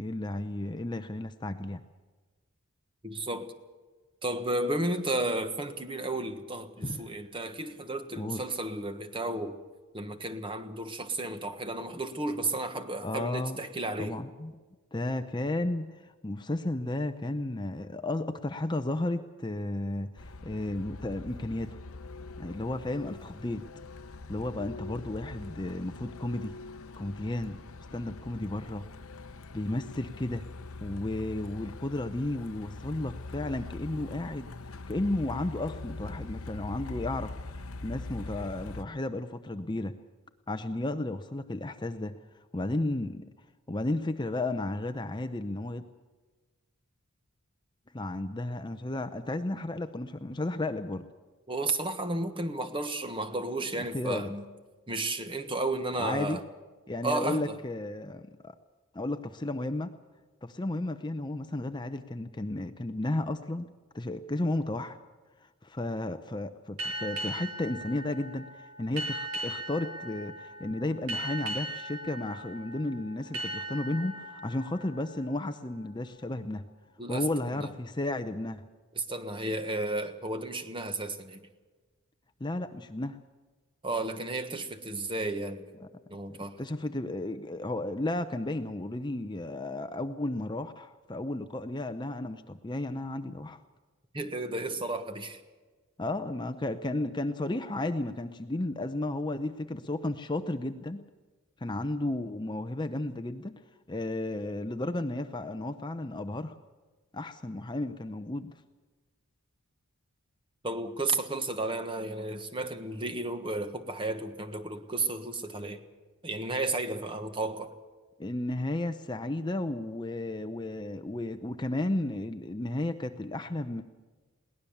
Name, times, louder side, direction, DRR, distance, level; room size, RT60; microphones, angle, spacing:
voice 1, 0.0-1.8 6.8-7.1 8.2-8.4 13.0-13.6 14.0-14.5 14.9-21.8 22.4-23.6 24.3-26.6 27.0-27.6 27.9-28.9 29.5-30.4 30.8-39.9 40.5-42.2 42.5-43.3 43.7-45.8 47.9-51.0 53.8-54.3 56.0-56.4 56.9-58.6 58.9-59.9 60.4-63.7 63.9-65.0 65.4-76.7 77.1-78.6 82.4-83.2 85.8-85.9 86.3-93.6 96.0-101.0 101.6-103.6 103.9-106.6 107.1-108.5 118.2-123.8, left 2 dB, 20° left, 9 dB, 0.7 m, -33 dB
voice 2, 3.0-3.5 4.2-9.6 9.9-14.2 51.5-54.4 54.9-56.4 57.0-57.6 77.0-77.7 78.9-81.4 83.8-85.7 86.1-86.6 94.1-95.4 110.6-115.8 116.2-117.7, right 2 dB, 25° right, 9 dB, 1.4 m, -33 dB
Truck, 20.2-38.8, left 3 dB, 70° left, 0.9 m, -43 dB
Seven Bells Ship Time, 66.8-76.1, right 1 dB, 75° right, 7.4 m, -39 dB
22.0 x 18.0 x 7.2 m, 1.3 s
head